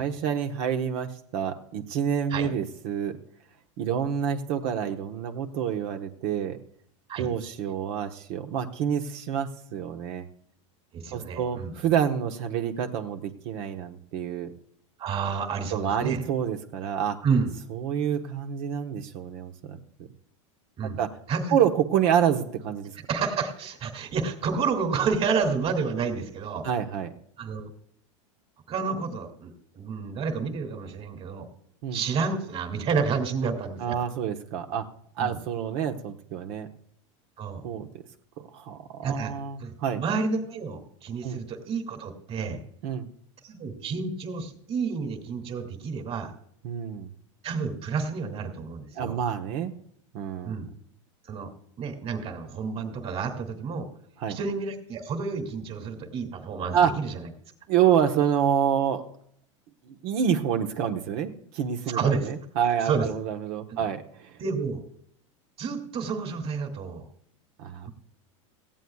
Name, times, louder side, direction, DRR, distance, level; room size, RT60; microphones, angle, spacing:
voice 1, 0.0-3.2 3.8-6.6 7.2-10.3 11.1-14.5 15.7-17.2 17.7-19.8 21.0-21.1 21.5-22.9 26.6-27.1 31.8-32.0 33.8-34.8 35.2-36.7 37.6-38.0 38.5-40.0 41.2-41.4 42.8-43.1 46.6-47.1 49.0-49.7 50.1-50.5 54.2-54.4 56.7-56.9 57.7-59.0 59.8-64.4 67.6-67.9, right 8 dB, 60° right, 5 dB, 1.2 m, -27 dB
voice 2, 10.9-11.7 15.0-16.2 17.2-17.5 20.8-21.0 21.3-21.6 23.1-26.7 27.4-27.7 28.7-31.5 31.9-34.0 35.2-35.4 37.4-37.6 39.0-39.3 39.6-42.6 43.4-46.3 47.4-49.2 50.4-50.7 51.3-51.5 51.8-53.9 54.3-57.3 61.9-62.3 62.8-63.1 63.7-63.8 64.4-64.8 65.6-67.1, right 5 dB, 35° right, 6 dB, 2.6 m, -30 dB
18.0 x 14.5 x 2.4 m, 0.65 s
hypercardioid pair, 110°, 16 cm